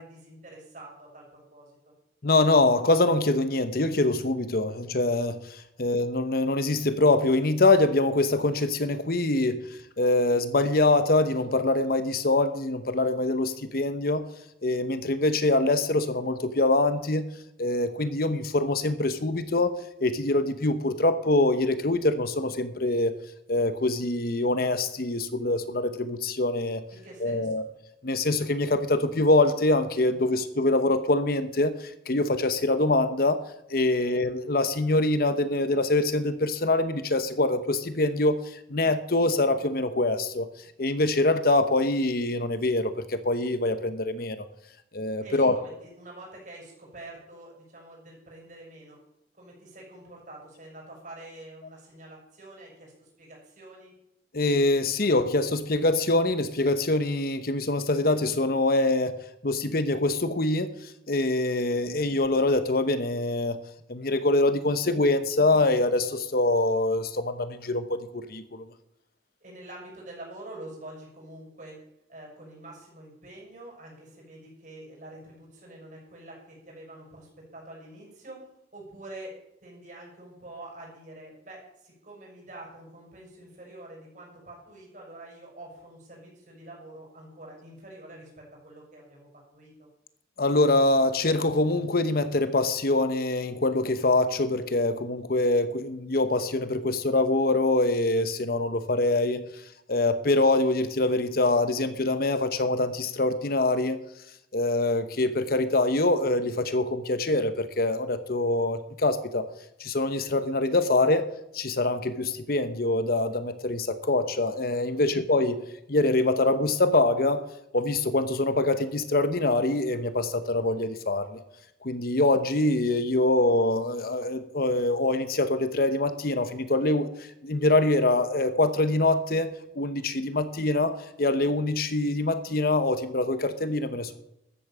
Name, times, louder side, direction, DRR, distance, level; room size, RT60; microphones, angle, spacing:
voice 1, 0.0-1.9 26.9-27.5 30.1-30.4 34.0-34.1 45.2-49.0 49.4-53.9 69.4-71.8 72.1-78.5 78.7-79.4 79.6-89.9 114.9-115.2, right 1 dB, 45° right, -2 dB, 7.0 m, -46 dB
voice 2, 2.2-9.6 10.0-14.2 14.6-17.3 17.6-23.1 23.5-26.8 27.2-27.6 28.0-33.4 33.7-38.4 38.7-40.5 40.8-44.4 44.9-45.6 54.3-59.2 59.4-63.6 63.9-68.0 68.3-68.6 90.4-99.4 99.9-104.0 104.5-109.5 109.8-111.3 111.5-115.6 115.9-117.5 117.7-121.4 121.8-127.1 127.4-134.1, left 2 dB, 55° left, 11 dB, 0.9 m, -24 dB
13.5 x 8.6 x 7.4 m, 0.82 s
head